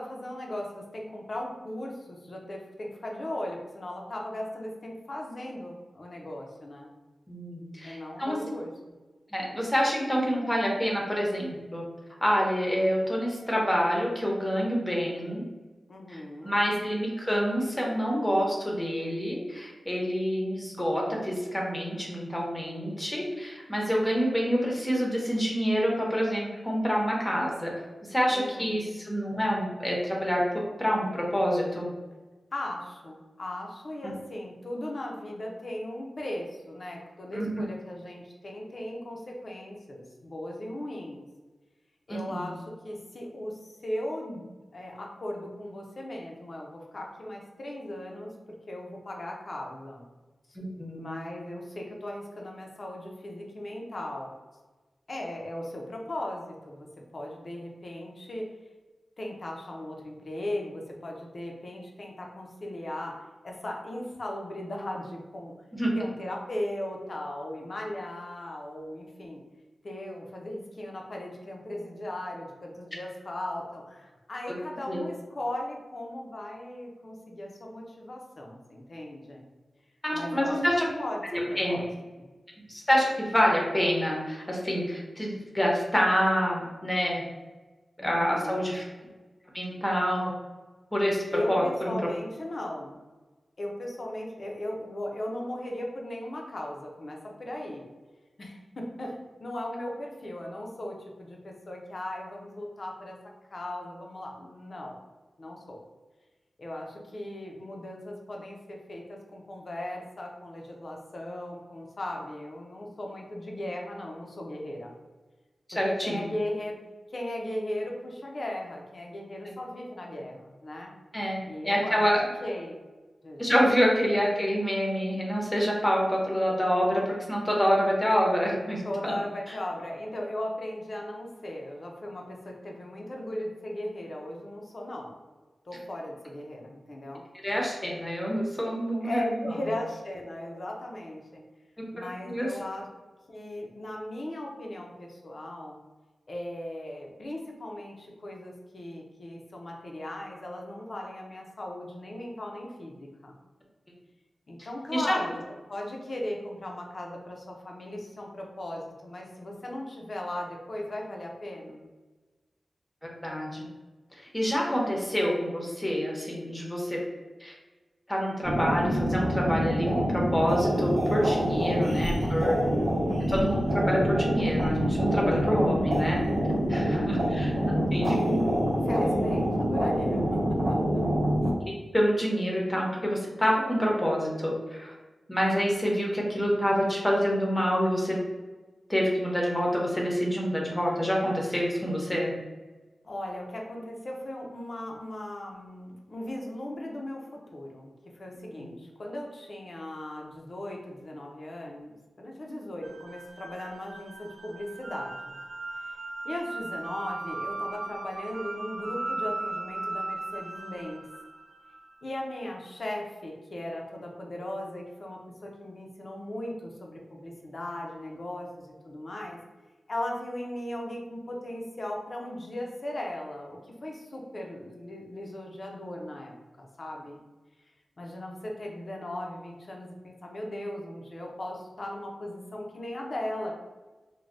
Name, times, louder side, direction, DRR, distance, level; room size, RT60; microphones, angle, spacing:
voice 1, 0.0-6.9 7.8-8.9 15.9-16.6 28.3-28.8 32.5-41.2 42.1-44.4 44.7-48.3 48.7-50.1 51.0-54.3 55.1-56.9 57.1-58.5 59.2-65.5 66.0-69.4 69.8-79.5 80.1-80.6 81.0-81.9 82.2-82.3 88.0-88.8 91.3-93.0 93.6-97.9 98.4-105.0 105.4-105.8 106.6-114.9 115.8-116.8 117.1-120.9 121.5-122.1 122.4-122.8 123.2-123.4 128.8-135.2 135.7-137.2 139.0-141.4 141.9-142.9 143.3-145.8 146.3-153.4 154.5-155.4 155.7-161.9 171.6-172.1 172.8-173.2 175.3-175.6 176.8-177.1 177.4-178.1 178.9-181.0 181.4-181.5 193.0-205.4 205.9-206.0 206.2-211.0 212.0-219.4 219.9-226.3 226.6-227.2 228.0-233.5, left 1 dB, 55° left, 0 dB, 0.5 m, -37 dB
voice 2, 7.3-8.4 9.3-11.8 12.2-15.4 16.1-27.7 28.1-30.4 30.8-31.9 34.0-34.1 37.3-37.6 42.1-42.5 50.5-51.1 65.7-65.9 74.9-75.0 80.0-80.9 81.3-81.8 82.6-87.2 88.0-88.8 89.5-90.3 90.9-91.2 91.5-92.0 115.7-116.2 121.1-122.2 123.4-129.1 137.4-139.5 142.2-142.5 154.9-155.2 163.2-163.7 164.3-167.0 167.4-167.5 168.1-172.6 173.3-176.2 176.7-177.5 177.9-178.2 181.9-184.9 185.3-188.2 188.9-192.3, equal, 15° left, -3 dB, 0.8 m, -27 dB
sound 1, 168.4-181.5, equal, 70° right, 0.9 m, -26 dB
sound 2, 202.8-212.0, right 2 dB, 55° right, 0.4 m, -37 dB
3.2 x 2.2 x 2.5 m, 1.2 s
wide cardioid pair, 75°, 0 cm